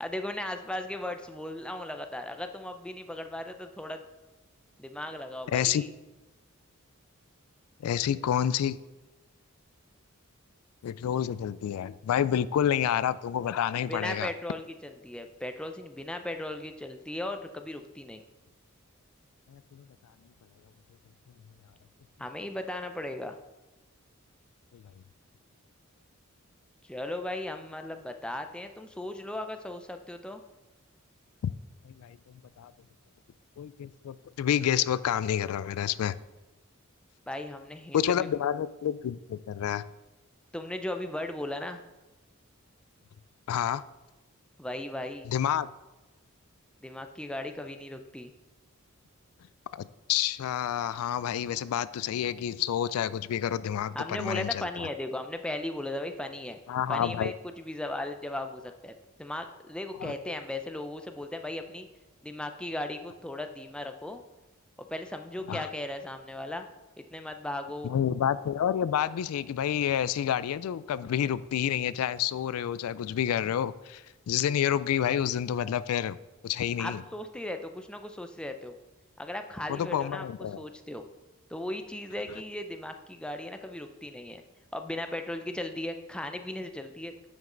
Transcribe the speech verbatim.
अब देखो मैं आसपास के वर्ड्स बोल रहा हूँ लगातार, अगर तुम अब भी नहीं पकड़ पा रहे तो थोड़ा दिमाग लगाओ भाई। ऐसी ऐसी कौन सी पेट्रोल से चलती है भाई? बिल्कुल नहीं आ रहा, तुमको बताना ही पड़ेगा। बिना पेट्रोल की चलती है, पेट्रोल से नहीं, बिना पेट्रोल की चलती है और कभी रुकती नहीं। तुम्हें बताना ही पड़ेगा, मुझे बिल्कुल नहीं आ रहा। हमें ही बताना पड़ेगा। चलो भाई हम मतलब बताते हैं, तुम सोच लो अगर सोच सकते हो तो। नहीं भाई तुम बता दो, कोई गेस वर्क, कुछ भी गेस वर्क काम नहीं कर रहा मेरा इसमें भाई। हमने कुछ मतलब दिमाग में क्लिक कर रहा है। तुमने जो अभी वर्ड बोला ना, हाँ वही भाई। दिमाग दिमाग की गाड़ी कभी नहीं रुकती। अच्छा हाँ भाई, वैसे बात तो सही है कि सोच है कुछ भी करो दिमाग तो हमने बोला था फनी है। देखो हमने पहले ही बोला था भाई फनी है। हाँ, फनी हाँ, में कुछ भी सवाल जवाब हो सकता है। दिमाग देखो कहते हैं वैसे लोगों से बोलते हैं भाई अपनी दिमाग की गाड़ी को थोड़ा धीमा रखो और पहले समझो क्या कह रहा है सामने वाला, इतने मत भागो। ये बात है और ये बात भी सही है कि भाई ये ऐसी गाड़ी है जो कभी रुकती ही नहीं है, चाहे सो रहे हो चाहे कुछ भी कर रहे हो। जिस दिन ये रुक गई भाई उस दिन तो मतलब फिर कुछ है ही नहीं। आप सोचते ही रहते हो, कुछ ना कुछ सोचते रहते हो। अगर आप खाली बैठे हो ना, आपको सोचते हो, तो वही चीज है कि ये दिमाग की गाड़ी है ना, कभी रुकती नहीं है और बिना पेट्रोल की चलती है, खाने पीने से चलती है,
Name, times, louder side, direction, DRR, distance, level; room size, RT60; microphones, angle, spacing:
voice 1, 0.0-4.0 4.8-5.9 13.9-18.2 22.2-23.4 26.8-30.4 37.3-38.3 40.5-41.8 44.6-45.3 46.8-48.3 53.9-56.6 56.9-58.9 59.2-61.9 62.2-64.2 64.9-66.7 67.1-67.9 76.8-78.7 79.2-80.3 80.6-81.0 81.5-84.4 84.7-87.1, left 1 dB, 5° left, 6 dB, 0.4 m, -37 dB
voice 2, 5.5-5.8 7.8-8.8 10.8-14.3 19.5-19.8 24.7-24.8 31.4-31.5 31.8-32.2 32.6-32.7 33.6-36.2 37.9-39.9 43.5-43.8 45.3-45.7 49.7-54.9 56.7-57.3 60.0-60.1 65.5-65.7 67.8-76.2 76.4-77.0 79.7-80.6, left 9 dB, 90° left, 16 dB, 0.3 m, -29 dB
9.1 x 5.3 x 3.8 m, 1.1 s
head